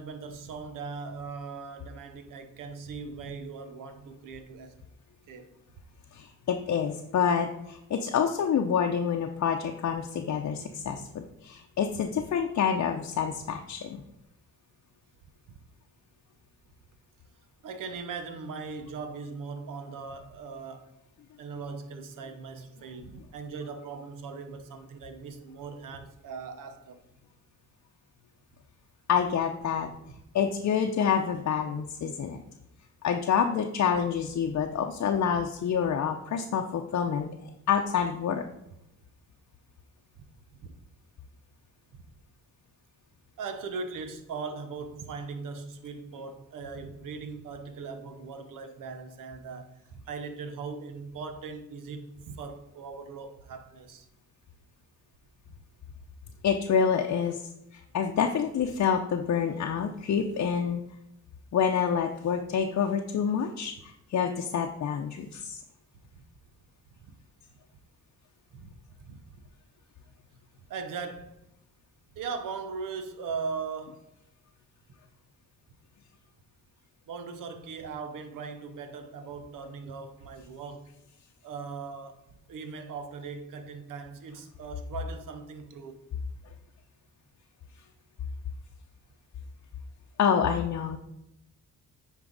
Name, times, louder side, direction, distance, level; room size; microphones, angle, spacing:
voice 1, 0.0-4.8 5.3-5.5 10.6-10.7 15.5-15.6 17.6-20.9 21.4-27.0 40.6-40.7 41.9-42.0 43.4-54.1 66.1-66.2 67.1-67.2 68.5-68.8 69.1-69.4 70.7-71.4 72.1-74.1 77.1-80.9 81.4-86.1, right 5 dB, 90° right, 1.0 m, -39 dB
voice 2, 6.1-14.0 29.1-29.9 30.3-32.4 33.0-37.3 37.7-38.4 56.4-57.4 57.7-60.8 61.5-65.6 90.2-91.0, left 7 dB, 60° left, 0.7 m, -27 dB
9.4 x 4.6 x 3.9 m
cardioid pair, 95°, 31 cm